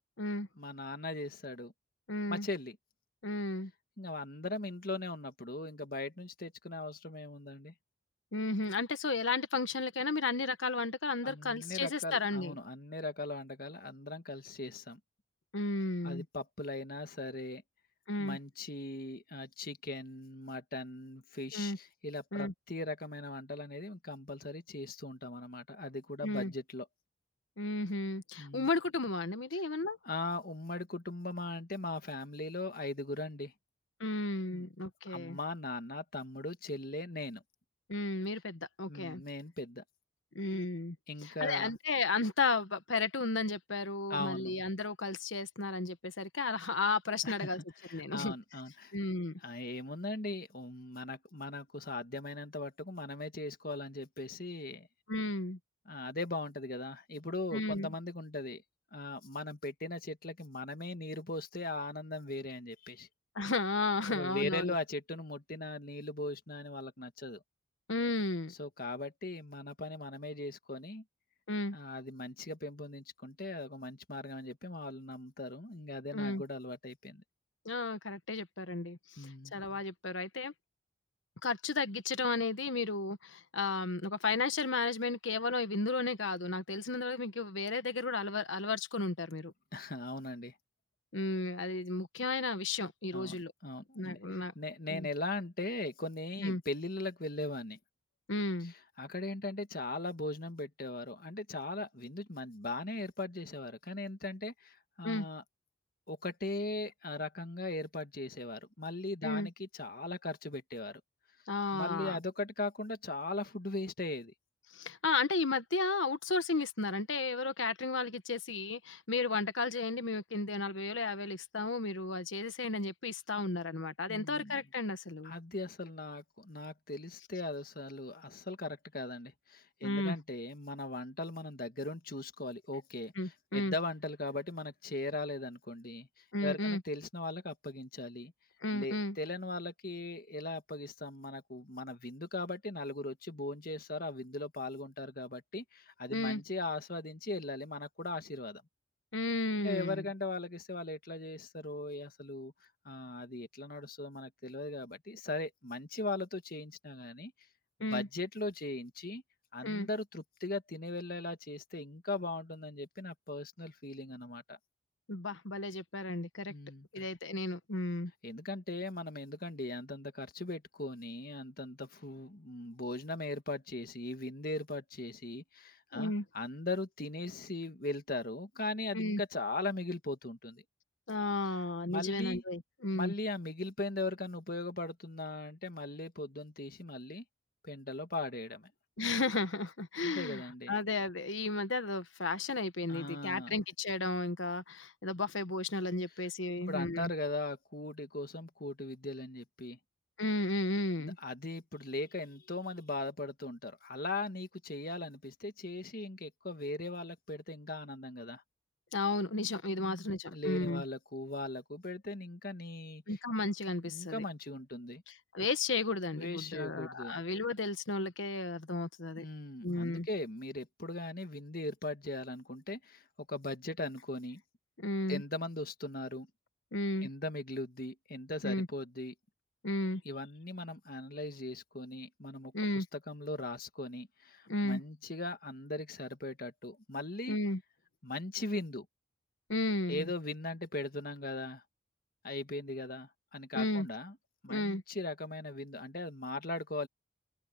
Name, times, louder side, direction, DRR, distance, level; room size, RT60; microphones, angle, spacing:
voice 1, 0.6-1.7 2.3-2.8 4.0-7.7 11.2-15.0 16.0-17.6 18.2-26.9 28.4-28.7 29.5-29.6 30.0-33.5 34.5-34.7 35.1-37.4 38.9-39.8 41.1-41.7 44.1-44.5 47.2-49.0 49.4-54.9 55.9-58.6 58.9-63.1 64.1-67.4 68.6-71.0 71.7-77.2 79.2-79.5 89.7-90.6 93.1-93.4 93.6-97.8 98.6-98.7 99.0-105.4 106.1-111.0 111.7-114.3 124.1-124.6 125.2-138.3 138.7-148.6 149.6-152.5 152.9-157.3 157.9-159.2 159.5-164.6 166.5-167.1 168.2-180.6 181.9-182.4 182.9-187.2 187.6-188.7 190.0-190.7 192.9-193.6 196.7-199.8 201.0-208.4 209.8-213.2 213.8-215.0 216.2-217.2 219.2-224.4 225.1-226.3 227.0-229.1 230.1-237.4 238.0-238.9 239.9-241.6 242.2-244.2 244.4-246.9, left 2 dB, 50° left, 1.8 m, -39 dB
voice 2, 2.1-2.5 3.2-3.7 8.3-12.5 15.5-16.2 18.1-18.4 21.5-21.8 22.3-22.5 26.2-26.5 27.6-30.0 34.0-35.4 37.9-39.2 40.3-41.0 41.2-47.6 47.9-48.3 48.9-49.3 55.1-55.6 57.5-57.9 63.3-64.7 67.9-68.5 71.5-71.8 76.1-76.4 77.6-80.5 81.4-89.5 91.1-93.5 93.9-94.5 94.9-95.1 96.4-96.6 98.3-98.7 105.0-105.3 109.2-109.5 111.5-112.2 114.7-125.3 129.8-130.1 133.2-133.7 136.3-136.8 138.6-139.1 146.1-146.4 149.1-150.0 157.8-158.1 159.6-159.9 165.1-166.5 166.9-168.1 175.9-176.2 178.9-179.2 181.1-183.1 189.0-197.1 200.2-201.2 208.9-210.8 213.1-214.2 215.1-219.2 219.6-220.1 224.8-225.2 226.7-227.1 228.4-228.7 229.6-230.0 232.5-232.9 234.5-234.8 237.3-237.6 239.5-240.1 243.5-243.9 244.5-244.8, left 3 dB, 80° left, 1.2 m, -34 dB
open air
head